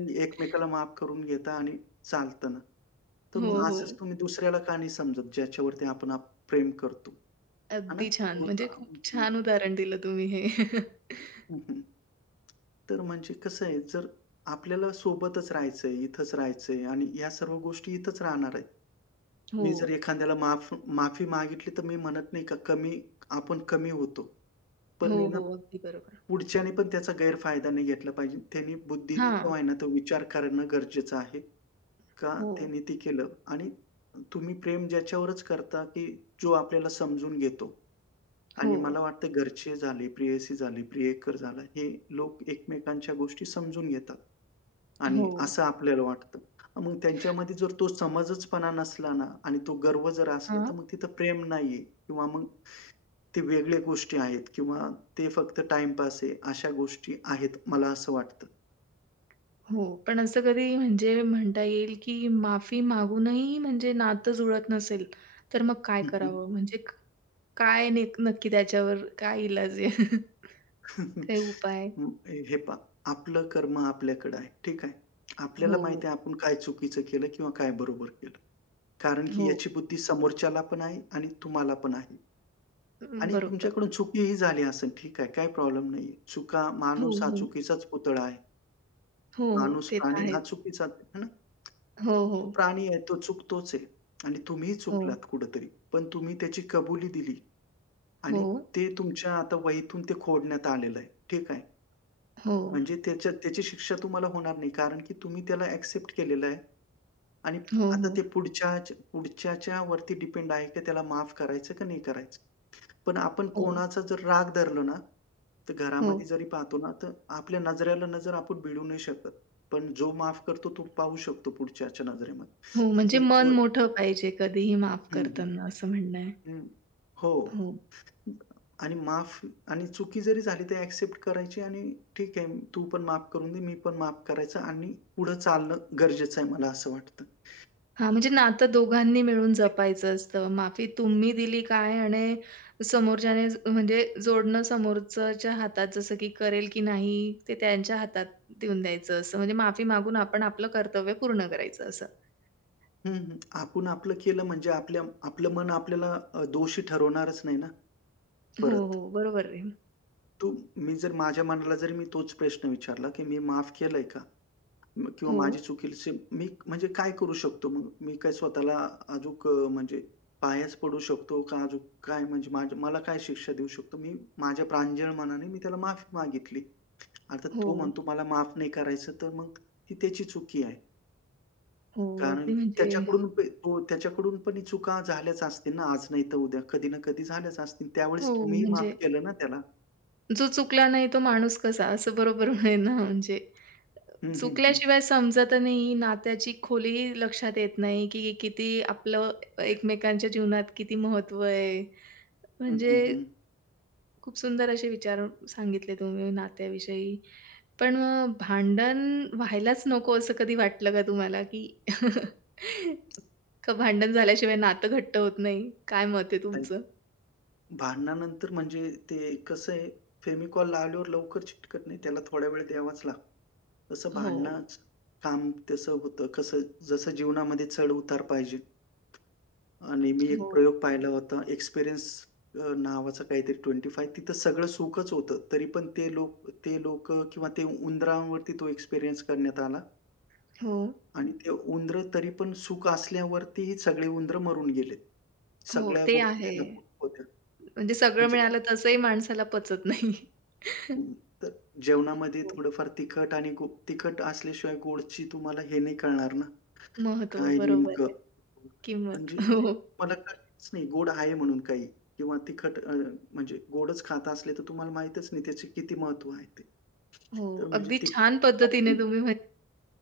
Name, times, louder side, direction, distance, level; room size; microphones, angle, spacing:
voice 1, 0.0-1.8 2.0-2.6 3.3-6.2 6.5-7.1 7.9-8.1 8.3-9.3 11.5-11.8 12.9-14.1 14.5-18.6 19.6-23.0 23.3-24.3 25.0-25.4 26.3-31.4 32.2-33.7 34.1-37.7 38.6-44.2 45.0-46.2 46.8-52.9 53.3-58.3 66.0-66.4 70.8-71.6 72.0-72.8 73.0-74.9 75.4-78.3 79.0-82.1 83.2-88.4 89.5-91.3 92.6-93.9 94.2-97.4 98.2-98.5 98.7-101.6 102.7-106.6 107.4-107.6 107.9-112.3 113.1-115.0 115.7-119.2 119.7-122.8 123.1-123.6 125.1-125.5 126.5-126.7 127.2-127.5 127.9-128.4 128.8-137.0 137.5-137.6 153.0-157.7 158.6-158.8 160.4-164.2 165.0-170.0 170.4-176.6 177.3-179.5 180.0-180.8 182.2-189.6 194.2-194.8 202.7-203.3 216.5-216.7 217.7-219.9 220.2-223.2 223.9-224.6 225.2-228.6 229.8-232.2 232.5-239.8 241.1-245.0 245.7-246.2 246.5-246.6 247.0-247.3 248.2-248.3 251.0-251.2 251.4-256.5 256.8-256.9 257.3-258.1 259.1-259.6 260.0-260.4 260.7-261.9 262.2-266.5 267.6-268.1 268.9-269.0, left 4 dB, 90° left, 0.7 m, -30 dB
voice 2, 3.3-4.0 7.7-8.7 9.0-10.8 11.1-11.4 19.5-19.8 25.0-26.0 29.2-29.5 32.4-32.7 38.6-39.0 45.1-45.5 50.5-50.7 59.7-65.1 65.5-66.7 67.6-70.2 71.3-71.9 75.6-76.0 79.3-79.6 83.0-83.5 87.0-87.5 89.3-90.4 92.0-92.5 94.9-95.2 98.3-98.6 102.4-102.8 107.7-108.2 113.6-113.8 116.0-116.2 122.7-126.3 127.5-127.8 138.0-148.3 148.6-152.1 158.6-159.7 165.3-165.6 177.5-177.9 182.0-183.1 188.2-189.0 190.3-193.4 194.4-202.1 202.6-203.2 204.4-212.3 212.6-213.0 213.6-216.8 224.1-224.5 230.3-230.6 240.6-240.9 245.7-246.8 247.8-250.2 250.6-251.0 252.4-252.6 257.0-258.0 258.8-259.8 267.3-269.3, right 3 dB, 45° right, 0.6 m, -27 dB
10.5 x 7.8 x 6.3 m
head